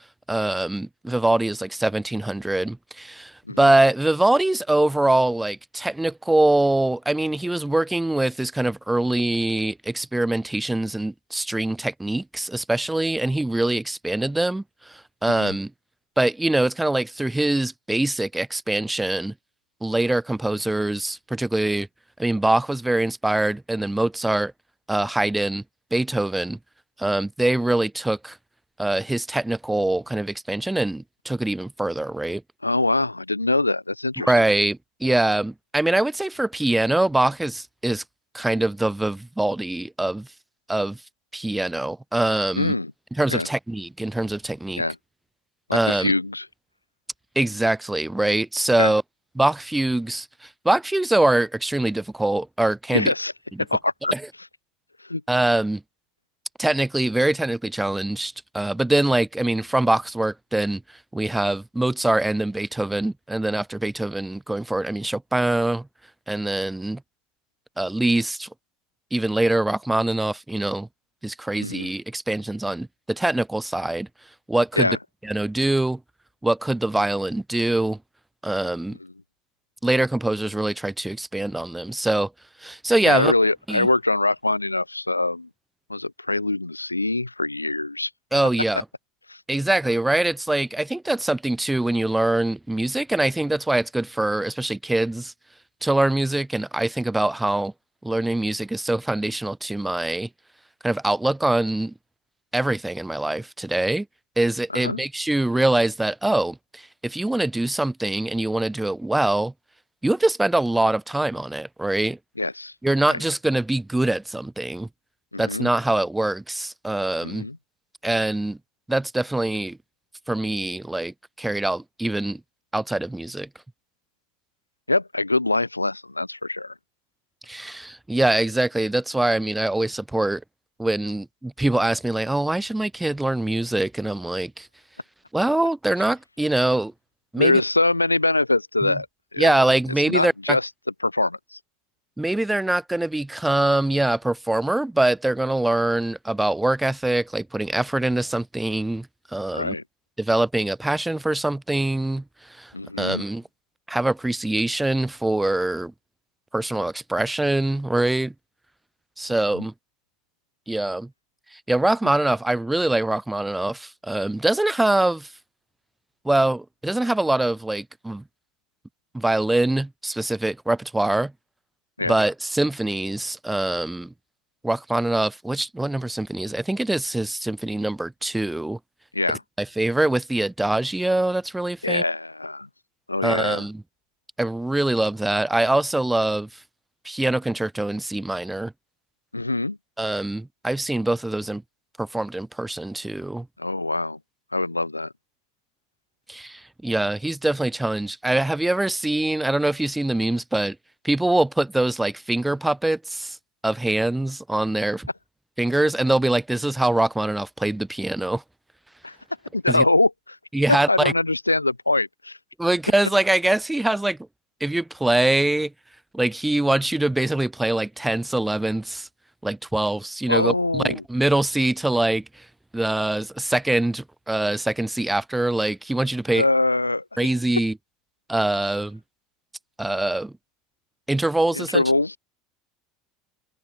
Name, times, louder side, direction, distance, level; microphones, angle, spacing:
voice 1, 0.3-15.7 16.2-19.3 19.8-21.9 22.2-24.5 24.9-25.6 25.9-26.6 27.0-28.4 28.8-32.4 34.2-38.0 38.3-40.3 40.7-41.0 41.3-42.7 43.1-44.8 45.7-46.1 47.3-49.0 49.4-53.1 54.1-54.2 55.3-55.8 56.6-60.8 61.1-65.9 66.3-67.0 67.8-68.5 69.1-70.9 71.2-74.1 74.5-75.0 75.2-76.0 76.4-78.0 78.4-79.0 79.8-82.3 82.6-83.3 83.7-83.9 88.3-88.8 89.5-95.3 95.8-97.7 98.0-100.3 100.8-101.9 102.5-104.1 104.4-109.5 110.0-112.2 112.8-114.9 115.4-117.5 118.0-118.6 118.9-119.8 120.3-122.4 122.7-123.5 127.5-130.4 130.8-134.7 135.3-136.9 137.3-137.6 138.8-138.9 139.4-140.6 142.2-149.7 150.2-152.2 152.6-152.7 153.0-153.4 153.9-155.9 156.5-158.3 159.2-159.7 160.7-161.1 161.5-165.3 166.2-168.2 169.1-171.3 172.0-174.1 174.6-178.8 179.6-182.0 183.2-183.8 184.4-186.5 187.0-188.7 190.0-191.6 192.0-193.5 196.3-200.8 201.0-203.4 203.6-205.1 205.6-208.4 209.7-209.8 210.5-211.1 212.6-214.2 214.6-215.7 216.1-219.1 219.4-222.2 222.7-226.4 227.2-227.7 228.3-229.0 229.8-230.3 231.1-231.8, right 2 dB, 10° right, 3.1 m, -23 dB
voice 2, 32.6-34.3 42.6-42.9 43.3-43.5 44.8-45.0 45.7-46.4 48.8-48.9 52.9-53.3 53.7-54.1 55.1-55.2 71.6-71.9 74.8-75.0 83.0-85.5 85.9-88.1 89.3-89.4 104.7-105.0 112.4-112.7 113.1-113.2 115.3-115.7 117.2-117.6 124.9-126.7 137.4-139.1 139.3-139.5 140.1-140.7 141.0-141.6 149.5-149.8 152.7-153.2 159.6-159.7 172.0-172.2 179.1-179.4 181.8-182.7 183.1-183.6 189.3-189.8 193.6-194.2 194.5-195.1 209.0-209.1 209.5-210.4 210.9-212.4 220.3-221.0 226.3-227.0 231.5-232.2, left 2 dB, 90° left, 0.9 m, -23 dB
figure-of-eight pair, 70°, 0 cm